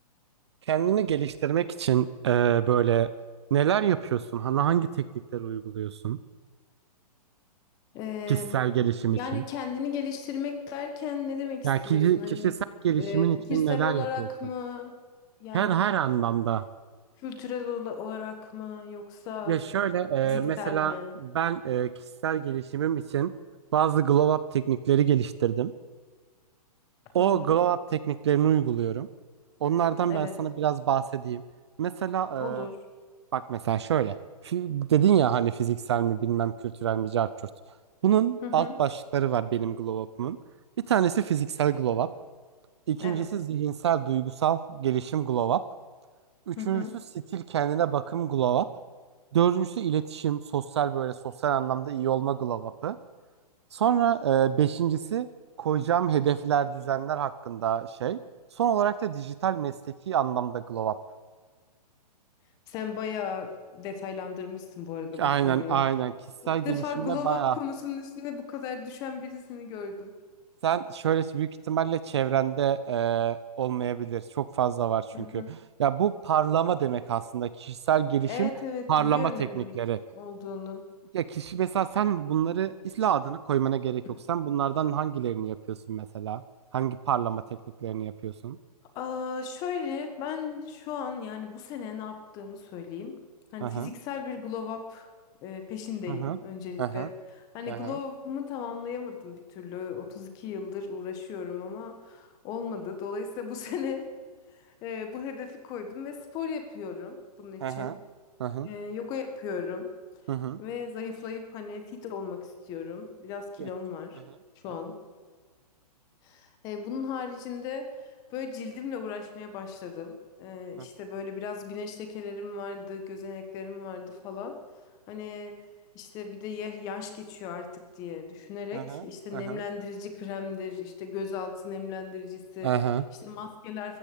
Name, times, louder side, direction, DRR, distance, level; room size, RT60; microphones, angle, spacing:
voice 1, 0.7-3.1 3.5-5.0 5.3-6.2 8.3-9.4 11.6-12.5 12.8-14.3 15.5-16.7 19.5-21.9 22.2-23.3 23.7-25.7 27.1-29.1 29.6-31.4 31.8-32.7 33.3-34.2 34.4-37.3 38.0-40.4 40.9-42.1 42.9-45.6 46.5-46.8 47.3-48.7 49.3-53.0 53.7-55.3 55.6-58.2 58.5-59.7 60.1-61.0 65.2-66.1 66.5-67.6 70.6-78.5 78.9-80.0 81.1-84.0 84.3-86.4 86.7-87.4 87.8-88.6 93.6-93.9 96.1-96.4 96.8-97.1 97.7-98.0 107.6-108.0 108.4-108.7 110.3-110.6 113.6-113.7 120.8-120.9 128.7-129.0 129.3-129.6 132.6-133.0, right 9 dB, 45° right, 15 dB, 0.5 m, -26 dB
voice 2, 7.9-8.6 9.1-12.6 13.0-14.9 15.4-15.8 17.2-19.6 20.2-21.1 27.2-27.6 30.1-30.4 32.4-32.8 38.4-38.7 43.0-43.3 46.6-46.9 62.7-65.8 66.4-70.2 75.1-75.5 78.3-79.8 80.1-80.8 84.0-84.2 88.9-93.2 93.5-95.1 95.4-104.1 104.8-108.0 108.6-109.9 110.6-114.2 114.6-115.0 116.2-117.9 118.3-120.1 120.4-124.6 125.1-125.5 125.9-132.7 133.2-134.0, left 6 dB, 20° left, 7 dB, 1.5 m, -36 dB
15.0 x 10.0 x 8.5 m, 1.5 s
hypercardioid pair, 170°, 20 cm